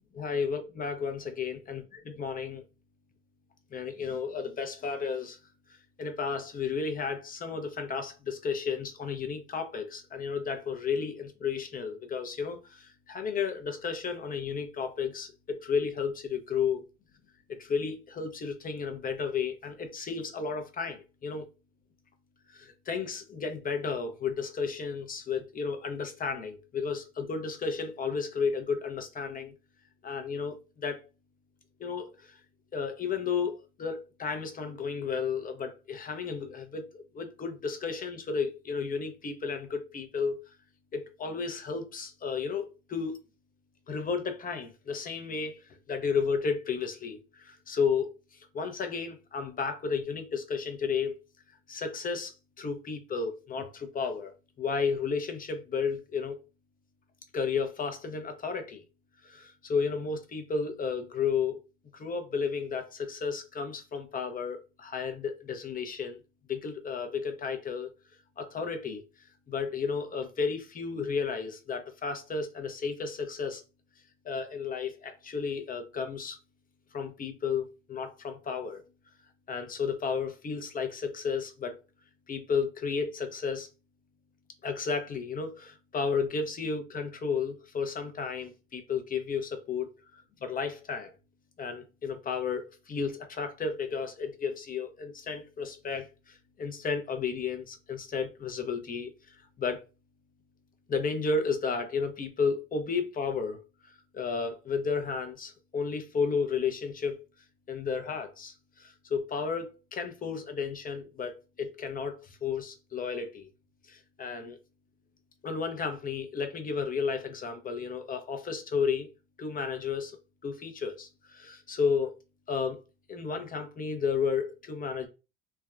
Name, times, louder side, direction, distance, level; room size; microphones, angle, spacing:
voice 1, 0.1-2.6 3.7-5.4 6.0-16.8 17.5-21.5 22.5-29.5 30.0-31.0 31.8-32.4 32.7-40.4 40.9-43.2 43.9-48.1 48.5-51.1 51.7-56.4 57.3-58.8 59.2-61.6 61.9-66.2 66.5-67.9 68.4-69.0 69.5-73.6 74.2-76.4 76.9-78.8 79.5-81.8 82.3-83.7 84.6-91.1 91.6-99.1 99.6-99.8 100.9-103.6 104.1-107.2 107.7-113.5 113.9-114.6 115.4-119.1 119.4-120.1 120.4-122.1 122.5-122.8 123.1-125.1, left 5 dB, 30° left, 0.6 m, -33 dB
3.3 x 2.2 x 2.4 m
hypercardioid pair, 80°, 30 cm